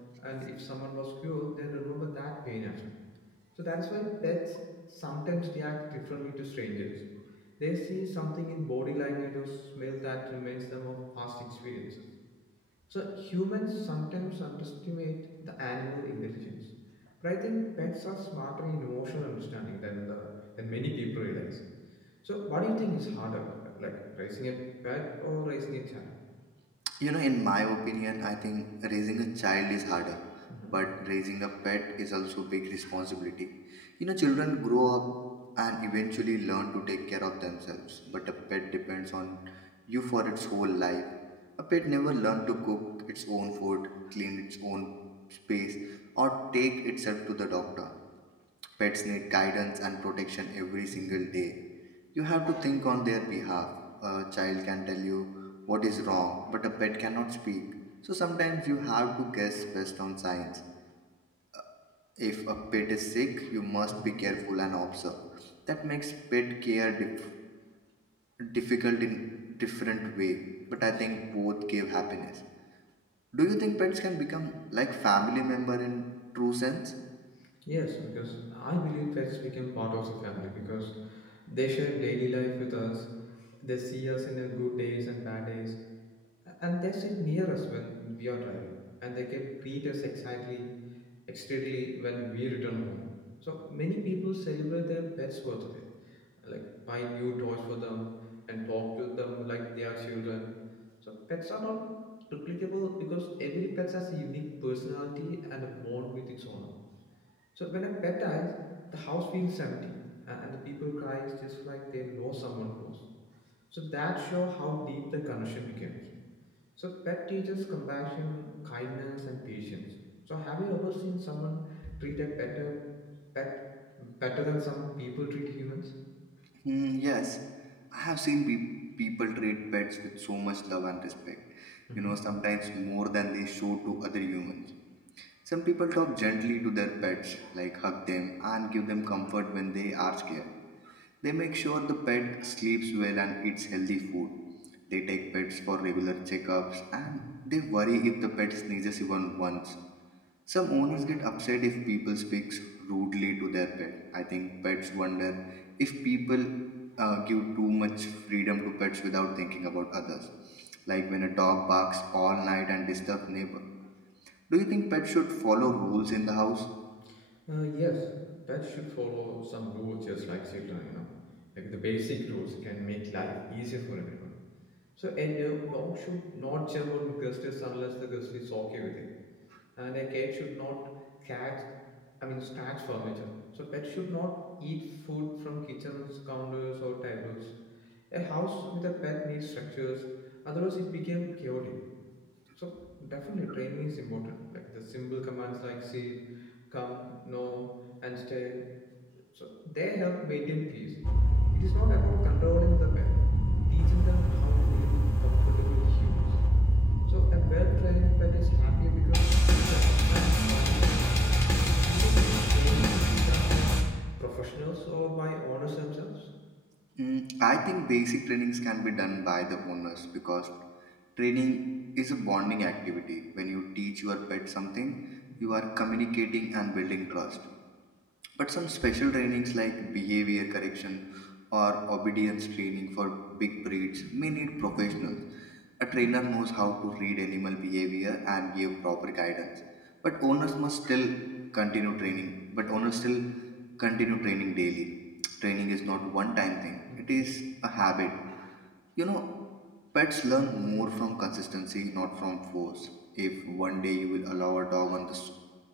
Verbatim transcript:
And if someone was cured, they remember that pain as well. So that's why pets sometimes react differently to strangers. They see something in body language or smell that reminds them of past experiences. So humans sometimes underestimate the animal intelligence. But I think pets are smarter in emotional understanding than the than many people realize. So what do you think is harder, like raising a pet or raising a child? You know, in my opinion, I think raising a child is harder, but raising a pet is also a big responsibility. You know, children grow up and eventually learn to take care of themselves, but a pet depends on you for its whole life. A pet never learned to cook its own food, clean its own space, or take itself to the doctor. Pets need guidance and protection every single day. You have to think on their behalf. A child can tell you what is wrong, but a pet cannot speak. So sometimes you have to guess based on science. If a pet is sick, you must be careful and observe. That makes pet care dif- difficult in different way, but I think both give happiness. Do you think pets can become like family member in true sense? Yes, because I believe pets became part of the family because they share daily life with us. They see us in the good days and bad days, and they sit near us when we are tired, and they can greet us excitedly, excitedly when we return home. So many people celebrate their pets' birthday, like buy new toys for them and talk to them like they are children. So pets are not replicable because every pet has a unique personality and a bond with its owner. So when a pet dies, the house feels empty, a- and the people cry just like they know someone close. So that show how deep the connection becomes. So pet teaches compassion, kindness, and patience. So have you ever seen someone treat a better pet better than some people treat humans? Mm, yes, I have seen pe- people treat pets with so much love and respect. You know, Mhm. sometimes more than they show to other humans. Some people talk gently to their pets, like hug them and give them comfort when they are scared. They make sure the pet sleeps well and eats healthy food. They take pets for regular checkups and they worry if the pet sneezes even once. Some owners get upset if people speak rudely to their pet. I think pets wonder if people uh, give too much freedom to pets without thinking about others. Like when a dog barks all night and disturbs neighbor. Do you think pets should follow rules in the house? Uh, yes, pets should follow some rules just like children, you know. Like the basic rules can make life easier for everyone. So a do- dog should not jump on guests unless the guest is okay with it. And a cat should not catch, I mean, scratch furniture. So pets should not eat food from kitchens, counters, or tables. A house with a pet needs structures, otherwise it became chaotic. So definitely training is important. Like the simple commands like sit, come, no, and stay. So they help maintain peace. It is not about controlling the pet, teaching them how to live comfortably with humans. So a well-trained pet is happy because it understands boundaries. So do you think training should be done by professionals or by owners themselves? Mm, I think basic trainings can be done by the owners because training is a bonding activity. When you teach your pet something, you are communicating and building trust. But some special trainings like behavior correction or obedience training for big breeds may need professionals. A trainer knows how to read animal behavior and give proper guidance. But owners must still continue training, but owners still continue training daily. Training is not one time thing, it is a habit. You know, pets learn more from consistency, not from force. If one day you will allow a dog on the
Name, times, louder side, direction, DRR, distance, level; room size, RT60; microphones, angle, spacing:
voice 1, 0.2-2.8 3.6-4.6 4.9-7.0 7.6-12.0 12.9-16.7 17.2-20.3 20.6-21.6 22.2-26.2 30.5-30.8 50.9-51.2 63.9-64.2 70.8-70.9 77.7-83.1 83.6-85.8 86.4-88.7 89.0-90.7 91.3-93.1 93.4-95.7 96.4-98.1 98.5-100.5 101.1-101.9 102.3-106.7 107.6-108.6 108.9-109.9 110.3-113.0 113.7-116.0 116.8-119.9 120.3-122.8 123.3-123.6 124.0-126.0 131.9-132.2 147.0-147.4 167.1-168.2 168.5-171.1 171.6-174.3 175.0-179.1 179.8-180.9 181.2-181.7 182.2-187.5 188.1-190.1 190.4-191.8 192.6-197.7 198.0-198.7 199.3-201.0 201.5-203.2 203.7-206.4 207.1-211.4 211.7-216.3 225.4-225.5 246.9-247.2, left 1 dB, 60° left, 0 dB, 3.5 m, -35 dB
voice 2, 27.0-35.0 35.6-39.6 39.9-41.0 41.6-42.8 43.1-44.9 45.5-47.9 48.8-51.5 52.2-53.7 54.0-57.6 58.1-60.5 61.5-61.6 62.2-67.3 68.4-69.2 69.5-70.4 70.7-72.3 73.3-76.0 76.3-76.9 126.6-127.4 127.9-128.6 129.0-134.6 135.2-140.5 140.9-141.0 141.2-144.3 144.9-149.7 150.5-156.5 157.0-163.6 164.5-166.7 211.7-211.8 217.0-220.5 221.2-221.6 222.0-225.0 225.4-227.4 228.4-239.5 240.0-241.1 241.5-243.3 243.8-244.9 245.4-248.5 249.0-249.2 249.9-252.9 253.1-255.3, right 2 dB, 50° right, 4 dB, 1.0 m, -31 dB
sound 1, 201.0-213.8, equal, 15° left, 1.3 m, -24 dB
27.0 x 15.5 x 2.4 m, 1.5 s
head